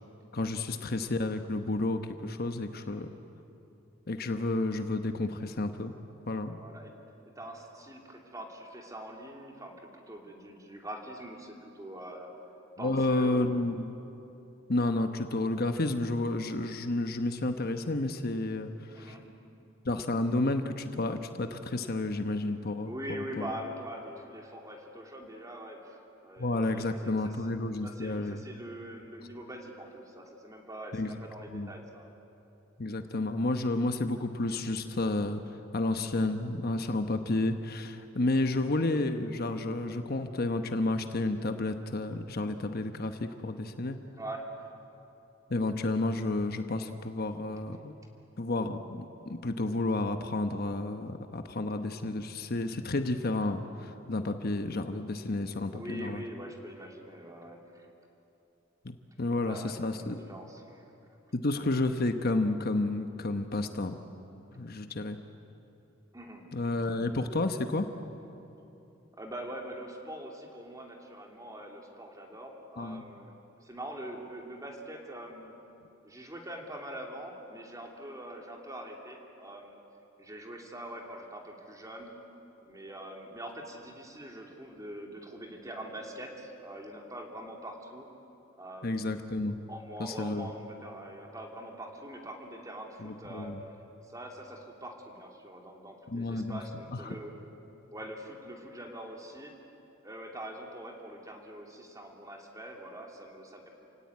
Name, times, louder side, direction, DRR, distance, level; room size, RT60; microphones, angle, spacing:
voice 1, 0.3-3.1 4.1-5.9 6.3-6.6 12.8-13.9 14.7-19.2 19.8-23.5 26.4-28.4 30.9-31.1 31.5-31.7 32.8-35.4 35.7-44.0 45.5-47.9 48.4-56.2 58.8-60.3 61.3-64.0 64.5-65.2 66.5-67.9 72.8-73.1 88.8-89.6 90.0-90.5 93.0-93.6 96.1-96.6 96.9-97.1, left 2 dB, 50° left, 7 dB, 1.0 m, -31 dB
voice 2, 6.5-6.9 7.3-12.3 12.8-13.8 18.9-19.2 22.9-27.3 27.8-32.1 38.2-38.5 44.1-44.4 55.7-57.9 59.4-60.8 66.1-66.4 69.2-73.3 73.6-75.5 76.0-79.8 80.2-82.1 82.6-88.1 88.6-89.2 89.7-93.8 94.1-97.3 97.9-99.5 100.0-103.7, right 1 dB, 15° right, 1 dB, 3.0 m, -43 dB
29.0 x 17.0 x 9.4 m, 2.9 s
head